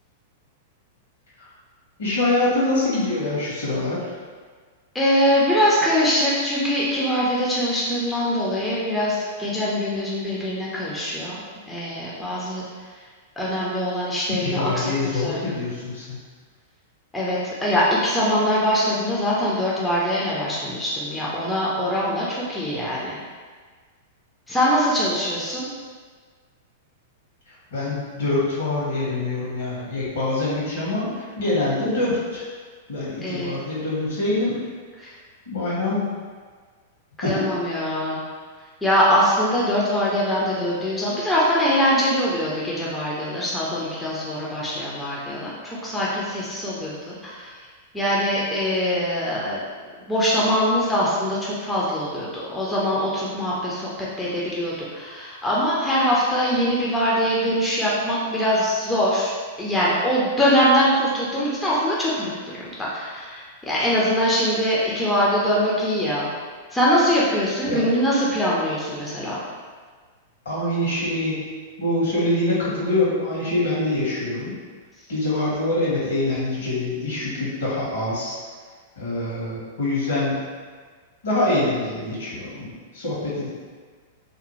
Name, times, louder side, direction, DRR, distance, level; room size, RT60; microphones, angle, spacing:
voice 1, 2.0-4.1 14.3-16.2 27.5-32.4 32.9-34.7 35.5-36.1 37.2-37.4 67.7-67.8 70.4-71.4 71.8-74.5 75.1-78.3 79.0-80.4 81.2-83.5, left 2 dB, 65° left, -7 dB, 1.1 m, -25 dB
voice 2, 4.9-11.4 11.7-12.7 13.4-15.4 17.1-23.2 24.5-25.7 33.2-33.5 35.0-35.1 37.2-38.2 38.8-47.5 47.9-49.6 50.1-62.3 62.6-66.3 66.7-69.4, equal, 10° left, -7 dB, 0.6 m, -23 dB
2.5 x 2.3 x 3.1 m, 1.5 s
figure-of-eight pair, 100°, 0 cm